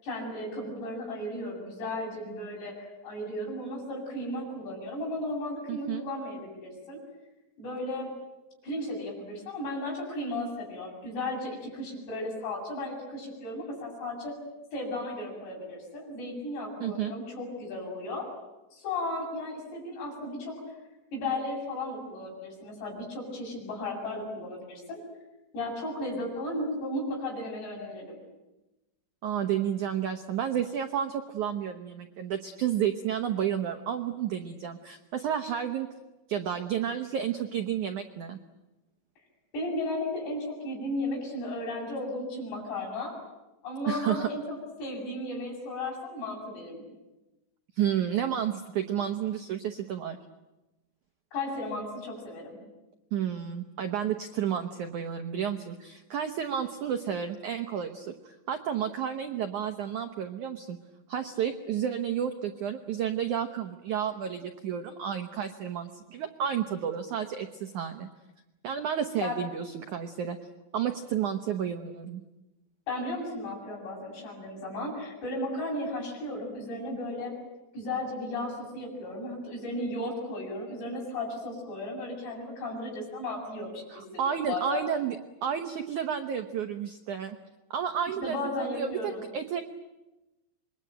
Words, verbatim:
Kendi kabuklarını ayırıyorum. Güzelce bir böyle ayırıyorum. Ondan sonra kıyma kullanıyorum ama normalde Hı kıyma hı. kullanmayabilirsin. Böyle pirinçle de yapabilirsin ama ben daha çok kıymalı seviyorum. Güzelce iki kaşık böyle salça. Ben iki kaşık diyorum ama sen salça sevdana göre koyabilirsin. Zeytinyağı Hı hı. kullanıyorum. Çok güzel oluyor. Soğan, yani istediğin aslında birçok biberleri falan da kullanabilirsin. Mesela birçok çeşit baharatlar da kullanabilirsin. Ya çok lezzetli olur. Mutla mutlaka denemeni öneririm. A, deneyeceğim gerçekten. Ben zeytinyağı falan çok kullanmıyorum yemeklerimde. Açıkçası zeytinyağına bayılmıyorum ama bunu deneyeceğim. Mesela her gün ya da genellikle en çok yediğin yemek ne? Benim genellikle en çok yediğim yemek, şimdi öğrenci olduğum için makarna. Ama bana en çok sevdiğim yemeği sorarsan mantı derim. Hımm. Ne mantısı peki? Mantının bir sürü çeşidi var. Kayseri mantısı çok severim. Hımm. Ay, ben de çıtır mantıya bayılırım, biliyor musun? Kayseri mantısını da severim, en kolay usul. Hatta makarnayı bile bazen ne yapıyorum biliyor musun? Haşlayıp üzerine yoğurt döküyorum. Üzerinde yağ kavur yağ böyle yakıyorum. Aynı Kayseri mantısı gibi. Aynı tadı oluyor. Sadece etsiz hâli. Yani ben de sevdiğim bir Ben usul Kayseri ama çıtır mantıya bayılmıyorum. Ben biliyor musun ne yapıyorum bazen üşendiğim zaman? Böyle makarnayı haşlıyorum. Üzerine böyle güzelce bir yağ sosu yapıyorum. Hatta üzerine yoğurt koyuyorum. Üzerine salça sos koyuyorum. Öyle kendimi kandırırcasına mantı yiyormuş gibi hissediyorum Aynen, bazen. aynen. Di aynı şekilde ben de yapıyorum işte. Ama aynı İşte lezzet bazen oluyor. Bir tek yapıyorum. ete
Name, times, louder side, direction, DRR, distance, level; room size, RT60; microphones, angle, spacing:
voice 1, 0.0-7.0 7.6-8.1 8.6-14.3 14.7-18.3 18.7-20.6 21.1-25.0 25.5-28.2 39.5-43.1 43.6-46.8 51.3-52.6 69.2-69.4 72.9-77.3 77.7-84.8 88.2-89.2, left 1 dB, 65° left, 0 dB, 9.9 m, -35 dB
voice 2, 5.7-6.0 16.8-17.1 29.2-35.9 36.3-38.4 43.8-44.3 47.8-50.2 53.1-60.8 61.1-68.1 68.6-70.4 70.7-72.2 83.9-85.1 85.4-87.4 87.7-89.6, right 9 dB, 85° right, 7 dB, 1.7 m, -31 dB
26.5 x 23.0 x 9.0 m, 1.0 s
omnidirectional pair, 5.2 m